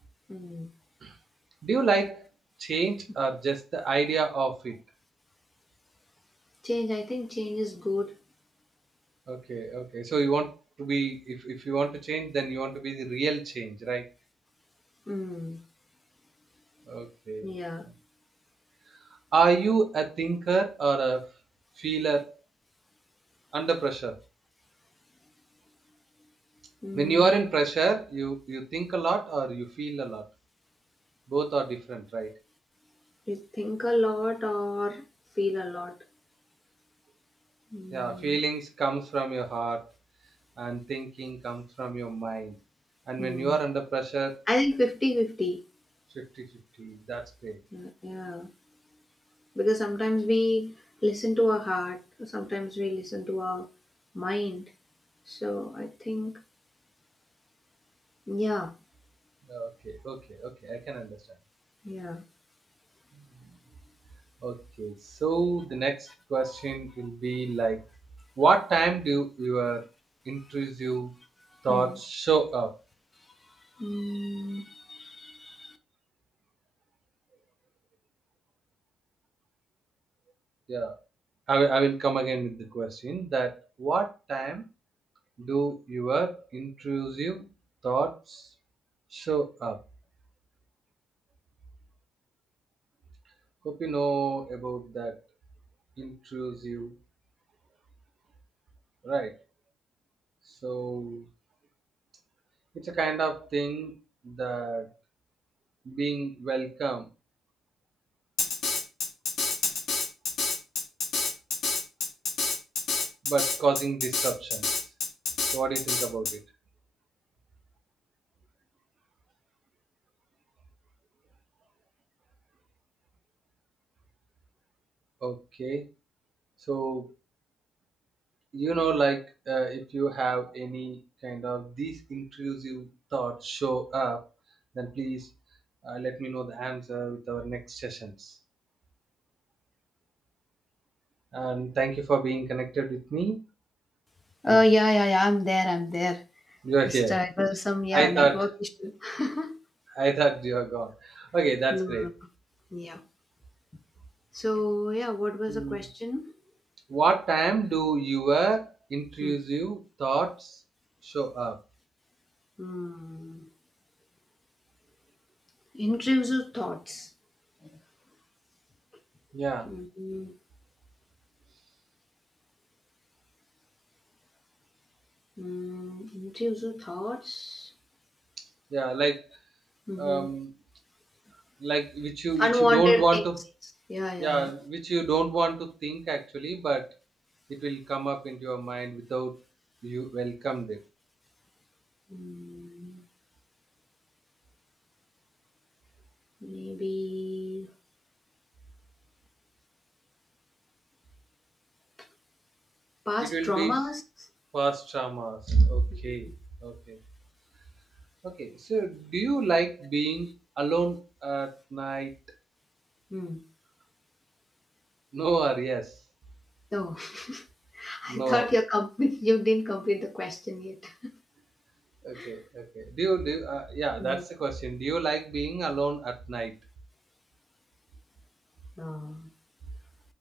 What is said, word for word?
Hmm. Do you like change or just the idea of it? Change, I think change is good. Okay, okay. So you want to be, if, if you want to change, then you want to be the real change, right? Hmm. Okay. Yeah. Are you a thinker or a feeler under pressure? When you are Hmm. in pressure, you you think a lot or you feel a lot. Both are different, right? You think a lot or feel a lot. Yeah, Hmm. feelings comes from your heart and thinking comes from your mind. And when you Hmm. are under pressure, I think fifty-fifty. fifty-fifty. That's great. Yeah. Because sometimes we listen to our heart, sometimes we listen to our mind. So I think, yeah, Okay, okay, okay. I can understand. yeah. Okay, so the next question will be like, what time do your intrusive Hmm. thoughts show up? Mm, Yeah, I will, I will come again with the question that what time do your intrusive thoughts show up? Hope you know about that intrusive, right? So it's a kind of thing that being welcome. But causing disruptions. So what do you think about it? Okay, so you know, like uh, if you have any kind of these intrusive thoughts show up, then please uh, let me know the answer with our next sessions. And thank you for being connected with me. Uh, Thank you. yeah, yeah, yeah. I'm there. I'm there. You are Just uh, here. it was some yeah I thought network issue. I thought you are gone. Okay, that's great. Mm, yeah. So yeah, what was the Mm. question? What time do your Hmm. intrusive thoughts show up? Hmm. Intrusive thoughts. Yeah. Mhm. Mm, intrusive thoughts. Yeah, like Mm-hmm. um like which you which you don't Unwanted want to, things. Yeah, yeah, yeah, yeah. which you don't want to think actually, but it will come up into your mind without you welcomed it. Mm, maybe. It Past will be traumas. past traumas. Okay, okay, okay. So do you like being alone at night? Hmm. No or yes? No, I thought No. you complete. You didn't complete the question yet. Okay, okay. Do you do uh, yeah, Hmm. that's the question. Do you like being alone at night? No.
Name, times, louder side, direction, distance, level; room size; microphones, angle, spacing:
voice 1, 0.3-0.7 6.6-8.1 15.1-15.6 17.4-17.9 26.8-27.4 33.3-35.0 35.4-36.0 37.7-38.4 43.2-43.6 44.5-45.6 47.7-48.5 49.6-50.7 51.0-53.7 54.1-54.6 55.3-56.4 58.3-58.7 61.8-62.2 71.7-72.0 73.8-75.8 144.4-146.2 146.9-149.6 151.7-152.1 152.7-153.0 154.3-156.3 159.2-159.3 162.6-163.5 165.7-167.1 169.6-170.3 175.4-177.7 179.9-180.3 182.4-183.2 183.9-184.5 192.1-193.0 196.4-197.7 203.1-204.3 206.1-206.3 213.1-213.4 216.7-217.4 217.7-221.1 222.1-222.3 224.0-224.2 228.8-229.3, left 1 dB, 15° left, 0.3 m, -29 dB
voice 2, 1.6-2.3 2.6-4.8 9.3-10.5 10.8-14.0 16.9-17.5 17.8-17.9 19.3-21.3 21.8-22.3 23.5-24.2 26.9-30.2 31.3-32.4 37.9-39.8 40.6-42.5 43.1-44.4 46.1-46.4 46.8-47.6 59.5-61.2 64.4-67.8 68.4-69.8 70.3-71.1 71.6-72.7 80.7-81.0 81.5-84.6 85.4-87.5 87.8-88.5 89.1-89.8 93.6-95.2 96.0-96.9 99.0-99.3 100.6-101.2 102.8-103.9 104.2-104.9 105.9-107.1 113.2-114.6 115.5-116.4 125.2-125.9 126.7-127.1 128.5-134.2 134.7-135.3 135.8-138.3 141.3-143.4 144.5-144.6 146.6-147.1 147.9-148.4 149.9-152.1 155.5-155.9 156.9-160.6 161.0-161.6 169.3-169.7 178.7-179.3 180.0-180.5 181.6-183.4 184.2-186.9 187.6-189.4 189.8-190.8 203.2-203.7 204.5-206.3 206.6-207.0 208.2-212.1 215.1-215.9 218.1-218.5 222.0-226.5, right 4 dB, 50° right, 0.6 m, -29 dB
Drum kit, 108.4-116.3, left 4 dB, 80° left, 0.8 m, -28 dB
3.0 x 2.3 x 2.5 m
cardioid pair, 90°, 0 cm